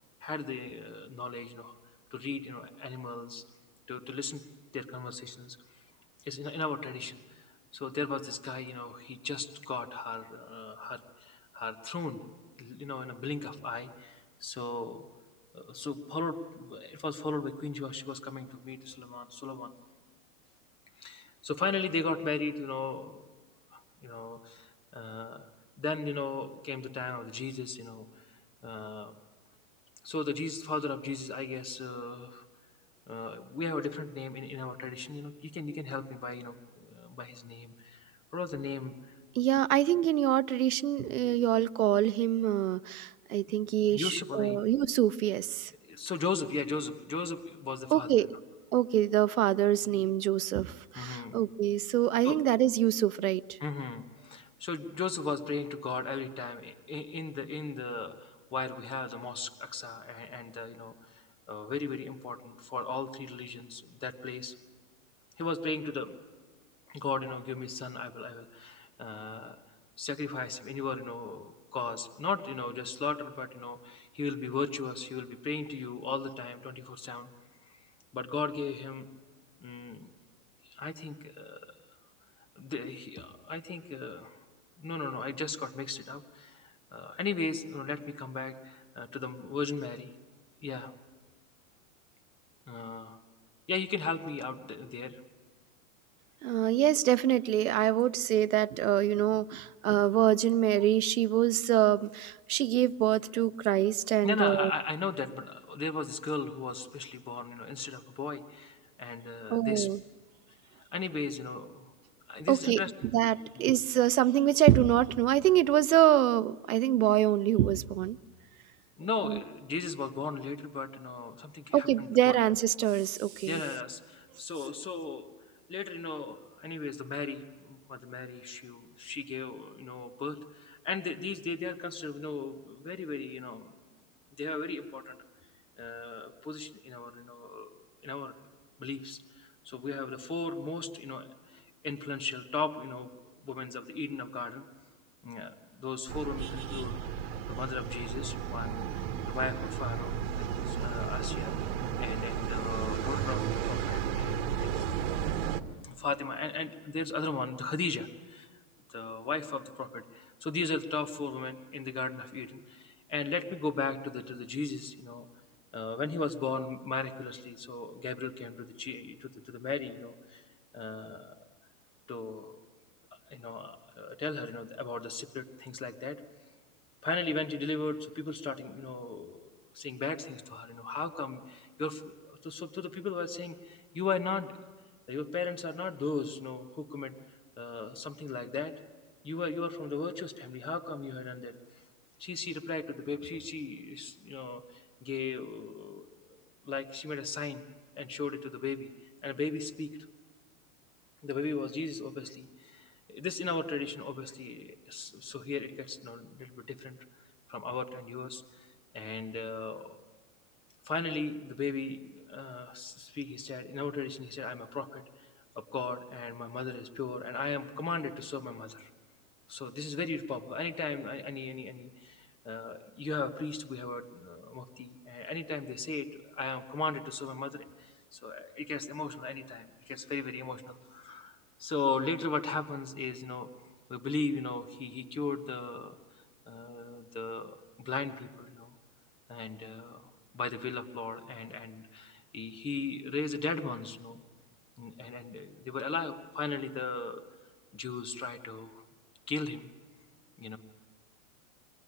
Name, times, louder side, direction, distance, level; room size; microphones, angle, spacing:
voice 1, 0.2-1.7 2.1-3.4 3.9-4.4 4.7-5.8 6.2-7.4 7.7-12.2 12.6-15.1 15.5-19.7 21.0-23.3 23.7-25.5 25.8-29.1 30.0-32.5 33.1-39.2 43.9-44.6 45.8-48.3 51.0-51.4 52.2-52.4 53.6-64.5 65.4-66.2 66.9-69.6 70.0-77.3 78.1-79.1 79.6-80.1 80.6-81.7 82.6-84.4 84.8-90.1 90.6-90.9 92.7-93.2 93.7-95.2 104.2-109.9 110.8-111.9 112.3-112.9 113.4-113.5 119.0-122.5 123.5-125.3 125.7-133.7 134.4-135.2 135.8-138.3 138.8-143.1 143.4-144.6 145.2-147.1 147.5-154.9 155.8-158.5 158.9-165.3 165.7-170.4 170.7-171.3 172.1-172.6 173.3-176.2 177.0-179.5 179.7-184.5 185.1-187.1 187.6-188.7 189.2-191.5 192.2-196.1 196.6-197.6 198.0-198.9 199.2-199.9 201.2-207.0 207.5-208.7 208.9-210.0 210.8-215.3 215.6-218.9 219.5-233.5 233.9-238.7 239.3-244.2 244.8-247.2 247.7-248.8 249.3-249.7 250.4-250.6, left 4 dB, 15° left, 1.0 m, -37 dB
voice 2, 39.4-45.7 47.9-48.3 48.7-53.6 96.4-104.7 109.5-110.0 112.5-112.8 113.1-118.2 119.2-119.4 121.7-123.6, right 13 dB, 85° right, 0.9 m, -26 dB
sound 1, 146.1-155.6, right 9 dB, 45° right, 1.4 m, -33 dB
24.0 x 18.0 x 9.6 m
supercardioid pair, 160°, 41 cm